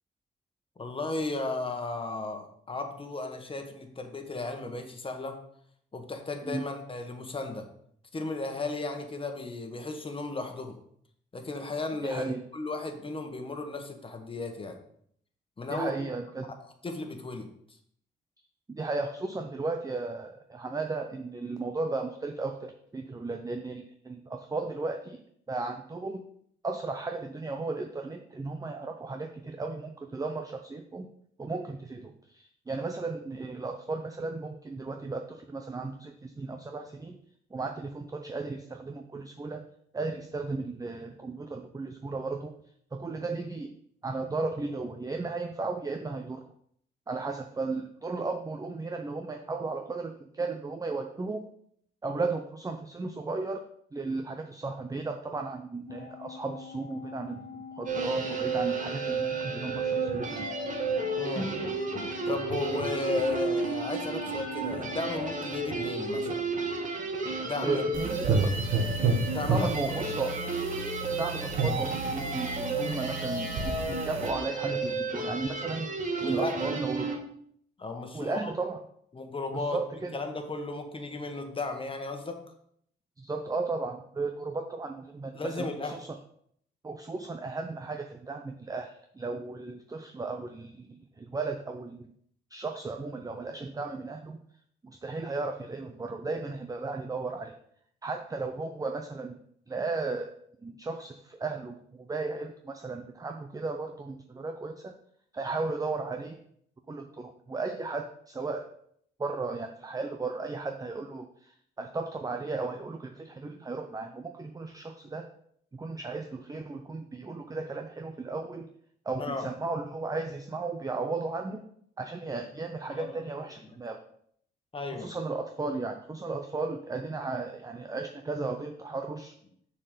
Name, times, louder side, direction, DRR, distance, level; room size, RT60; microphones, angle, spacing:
voice 1, 0.8-5.4 5.9-7.7 8.1-10.8 11.3-14.8 15.6-15.9 16.8-17.5 61.2-61.5 62.2-66.4 67.4-67.8 69.3-70.1 76.2-76.7 77.8-78.5 79.1-79.8 80.1-82.4 85.3-86.0 119.2-119.4 122.9-123.1 124.7-125.1, left 3 dB, 25° left, 5 dB, 1.6 m, -35 dB
voice 2, 12.0-12.4 15.7-16.5 18.7-25.2 25.5-26.2 26.6-31.1 31.4-37.2 37.5-39.6 39.9-42.6 42.9-43.7 44.0-46.4 47.1-51.5 52.0-53.7 53.9-60.5 67.6-68.5 69.5-70.4 71.1-77.2 78.1-78.8 79.5-80.2 83.2-86.2 86.8-92.1 92.5-94.4 94.8-97.6 98.0-99.4 99.7-100.3 100.6-104.9 105.3-106.4 106.9-108.7 109.2-115.3 115.7-118.6 119.0-121.6 122.0-124.0 124.9-129.3, right 3 dB, 20° right, 6 dB, 0.7 m, -35 dB
Organ, 55.9-67.1, left 6 dB, 50° left, 1.0 m, -45 dB
sound 1, 57.9-77.2, right 3 dB, 40° right, 2.1 m, -32 dB
sound 2, 67.9-74.3, right 4 dB, 70° right, 1.7 m, -31 dB
7.0 x 4.6 x 6.8 m, 0.67 s
cardioid pair, 90°, 20 cm